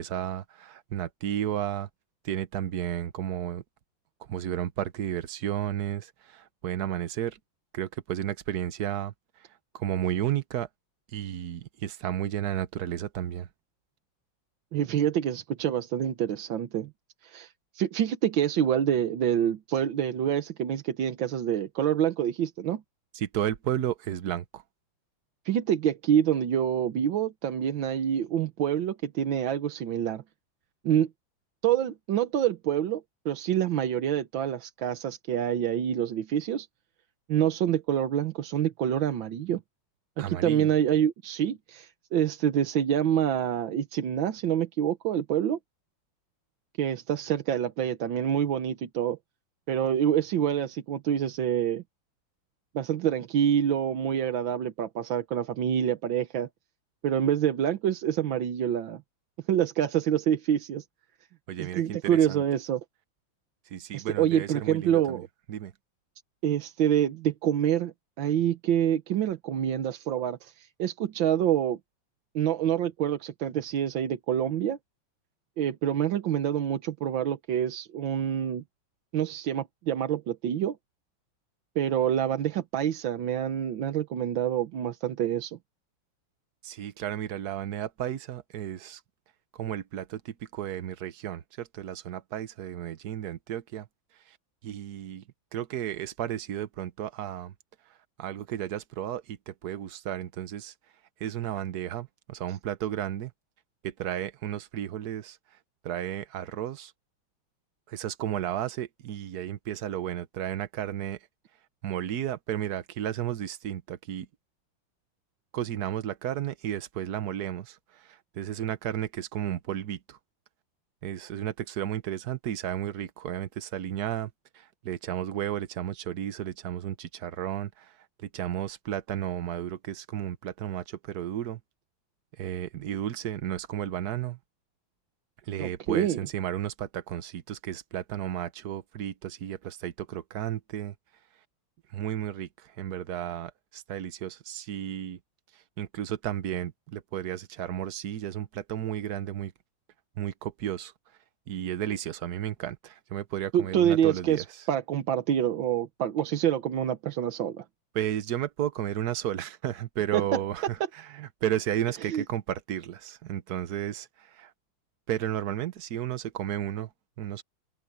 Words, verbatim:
naturaleza nativa, tiene también como, como si fuera un parque de diversiones, pueden amanecer. Creo que puede ser una experiencia como muy única y, y está muy llena de naturaleza también. Y fíjate que se escucha bastante interesante. Fí- Fíjate que eso igual de, del, pueblo, del lugar ese que me dices que tienen casas de color blanco, dijiste, ¿no? Si todo el pueblo es blanco. Fíjate que aquí donde yo vivo también hay un pueblo que tiene algo similar. N- Todo el- no todo el pueblo, pero sí la mayoría de todas las casas que hay ahí, los edificios, no son de color blanco, son de color amarillo. Aquí también Amarillo. hay, hay sí, este de- se llama Itzimná, si no me equivoco, el pueblo, que está cerca de la playa también, muy bonito y todo. Pero i- es igual, así como tú dices, eh, bastante tranquilo, muy agradable para pasar con la familia, pareja, pero en vez de blanco es, es amarillo la, las casas y los edificios. Oye, Es mira que, qué qué curioso interesante. eso. Sí, sí, Este, bueno, oye, debe por ser muy lindo ejemplo, también. Dime. este de, de comer ahí, ¿qué, qué me recomiendas probar? He escuchado, no, no recuerdo exactamente si es ahí de Colombia, eh, pero me han recomendado mucho probar lo que es un, no sé si se llama llamarlo platillo, pero la bandeja paisa, me han, me han recomendado bastante eso. Sí, claro, mira, la bandeja paisa es como el plato típico de mi región, ¿cierto? De la zona paisa de Medellín, de Antioquia. Y creo que es parecido de pronto a, a algo que ya hayas probado y te puede gustar. Entonces, es una bandeja, o sea, un plato grande que trae unos frijoles, trae arroz. Esa es como la base y ahí empieza lo bueno. Trae una carne molida, pero mira, aquí la hacemos distinto. Aquí cocinamos la carne y después la molemos. Entonces es una carne que es como un polvito. Es, es una textura muy interesante y sabe muy rico. Obviamente está aliñada. Le echamos huevo, le echamos chorizo, le echamos un chicharrón, le echamos plátano maduro, que es como un plátano macho pero duro eh, y dulce, no es como el banano. Le Ok. puedes encimar unos pataconcitos, que es plátano macho frito, así aplastadito crocante. Muy, muy rico. En verdad está delicioso. Sí, incluso también le podrías echar morcilla. Es un plato muy grande, muy, muy copioso. Y es delicioso. A mí me encanta. Yo me podría ¿Tú, comer tú una todos dirías los que es días. para compartir o, pa- o si se lo come una persona sola? Pues yo me puedo comer una sola, pero, pero sí hay unas que hay que compartirlas. Entonces, pero normalmente sí uno se come uno, uno.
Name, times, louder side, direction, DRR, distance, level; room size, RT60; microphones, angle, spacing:
voice 1, 0.0-1.9 2.2-3.6 4.3-7.4 7.7-9.1 9.7-10.7 11.1-13.5 23.1-24.6 40.2-40.7 61.5-62.4 63.7-65.2 65.5-65.7 86.6-89.0 89.5-93.9 94.6-95.2 95.5-97.5 98.2-100.7 101.2-103.3 103.8-105.4 105.8-106.9 107.9-111.2 111.8-114.3 115.5-117.8 118.1-120.2 121.0-124.3 124.5-127.9 128.2-131.6 132.4-134.4 135.5-140.9 141.9-145.2 145.8-149.5 150.2-150.9 151.5-154.4 157.9-164.5 165.1-166.9 167.2-167.4, right 11 dB, 60° right, 1.4 m, -33 dB
voice 2, 14.7-16.9 17.2-22.8 25.5-30.2 30.8-31.1 31.6-36.7 37.3-39.6 40.2-45.6 46.8-49.2 49.7-51.8 52.7-56.5 57.0-59.0 59.5-60.9 61.6-62.8 63.9-65.3 66.4-71.8 72.4-74.8 75.6-78.6 79.1-80.8 81.8-85.6 135.6-136.2 153.5-157.6 160.1-160.2 162.0-162.2, right 10 dB, 85° right, 1.8 m, -27 dB
open air
omnidirectional pair, 2.1 m